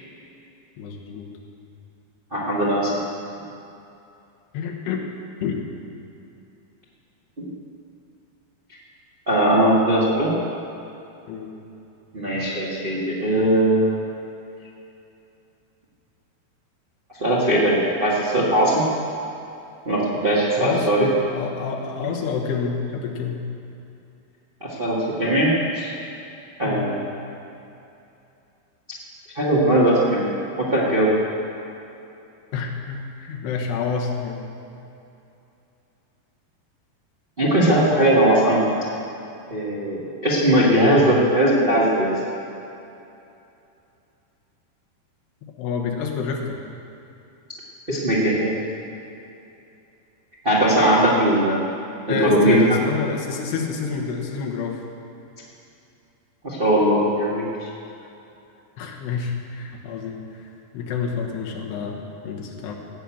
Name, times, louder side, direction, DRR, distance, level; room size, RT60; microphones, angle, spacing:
voice 1, 0.8-1.3 4.5-5.1 5.4-5.6 11.3-11.5 20.6-23.4 26.7-26.9 32.5-34.4 45.4-46.6 52.1-54.8 58.8-60.5 60.7-62.8, left 5 dB, 85° left, 0 dB, 3.4 m, -28 dB
voice 2, 2.3-2.9 7.4-7.5 9.3-10.3 12.1-14.1 17.2-18.8 19.8-21.0 24.6-25.5 25.7-25.9 26.6-27.0 29.3-30.3 30.7-31.1 37.4-38.6 39.5-42.1 47.9-48.5 50.4-51.6 52.1-52.6 56.4-57.7, right 1 dB, 80° right, -6 dB, 0.4 m, -19 dB
17.0 x 6.3 x 8.6 m, 2.8 s
omnidirectional pair, 4.7 m